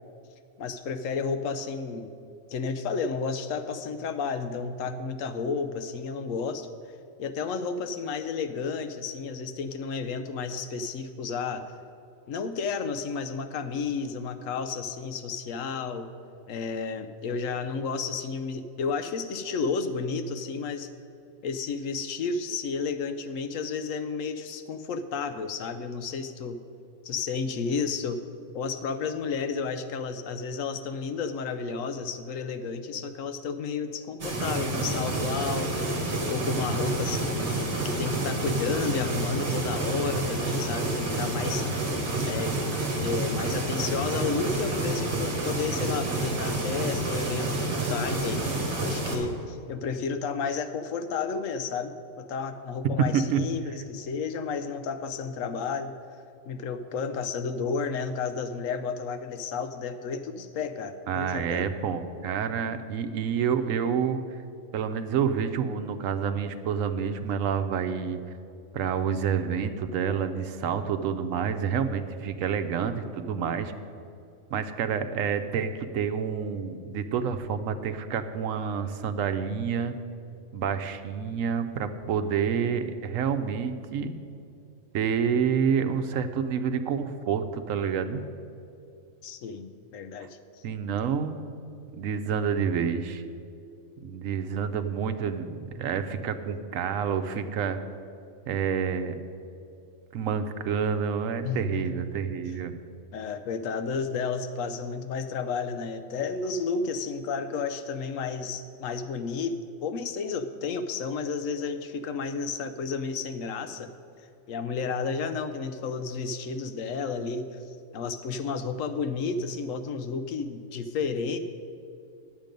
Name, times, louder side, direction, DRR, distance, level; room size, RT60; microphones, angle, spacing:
voice 1, 0.6-2.1 2.5-6.7 7.2-11.7 12.3-16.1 16.5-20.9 21.4-26.6 27.0-28.2 28.5-35.9 36.3-37.5 37.8-41.7 42.3-42.5 43.0-55.9 56.5-61.7 89.2-90.6 101.4-101.9 103.1-113.9 114.5-121.4, left 5 dB, 80° left, 10 dB, 1.0 m, -32 dB
sound 1, 34.2-49.2, right 2 dB, 40° right, 1.6 m, -29 dB
voice 2, 61.1-64.2 64.7-68.2 68.7-73.7 74.5-79.9 80.5-84.1 84.9-88.2 90.2-90.3 90.6-91.4 92.0-93.2 94.0-97.8 98.5-99.2 100.1-102.7, right 7 dB, 85° right, 9 dB, 1.0 m, -28 dB
10.5 x 7.5 x 5.2 m, 2.6 s
omnidirectional pair, 1.3 m